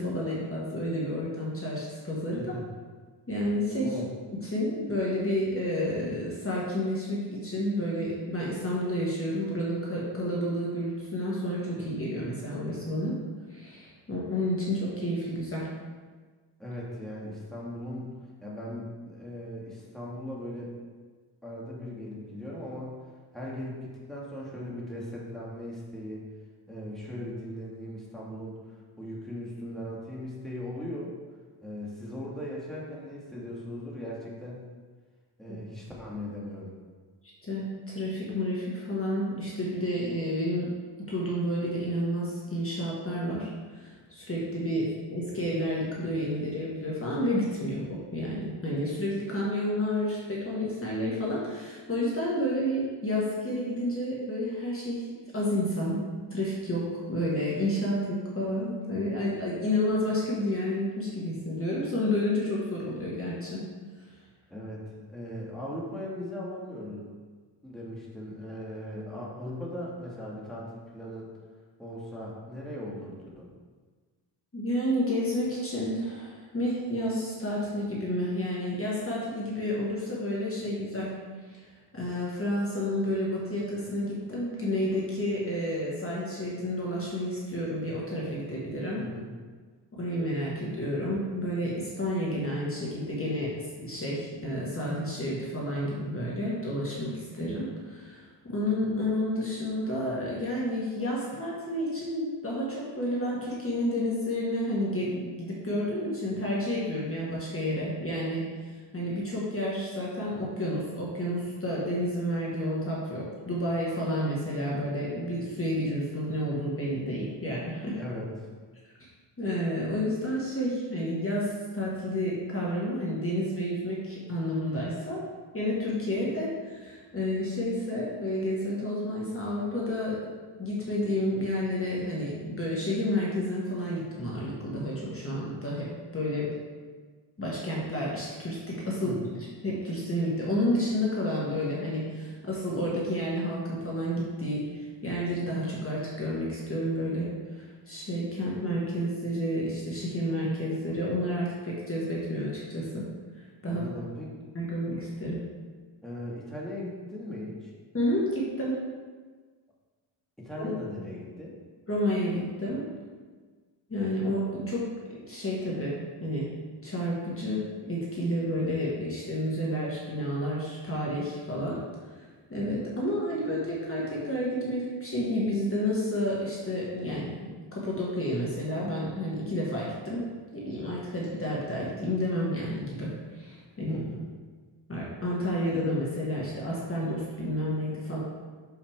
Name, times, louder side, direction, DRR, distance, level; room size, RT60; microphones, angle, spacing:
voice 1, 0.0-2.6 3.3-3.9 4.4-13.2 13.5-15.7 35.5-35.6 37.5-40.7 41.1-43.5 43.7-55.1 55.3-56.0 56.3-63.6 74.5-81.1 81.5-81.6 81.9-89.0 89.9-93.5 93.8-118.0 118.8-118.9 119.4-125.3 125.5-130.2 130.6-136.5 137.4-139.2 139.6-153.1 153.6-153.8 154.5-155.4 157.9-158.8 160.6-160.8 161.9-162.9 163.9-164.9 165.3-166.5 166.8-167.6 167.9-171.8 172.5-180.3 180.5-184.0 184.9-188.2, left 1 dB, 25° left, -5 dB, 1.7 m, -30 dB
voice 2, 16.6-18.1 18.4-20.8 21.4-22.9 23.3-26.2 26.7-28.6 29.0-31.1 31.6-34.6 35.4-36.7 64.5-67.1 67.6-71.3 71.8-73.5 89.0-89.3 118.0-118.3 139.0-139.3 153.6-154.3 156.0-157.7 160.4-161.6 183.9-184.3, left 1 dB, ahead, -5 dB, 1.9 m, -38 dB
6.5 x 6.0 x 3.6 m, 1.4 s
cardioid pair, 85°, 48 cm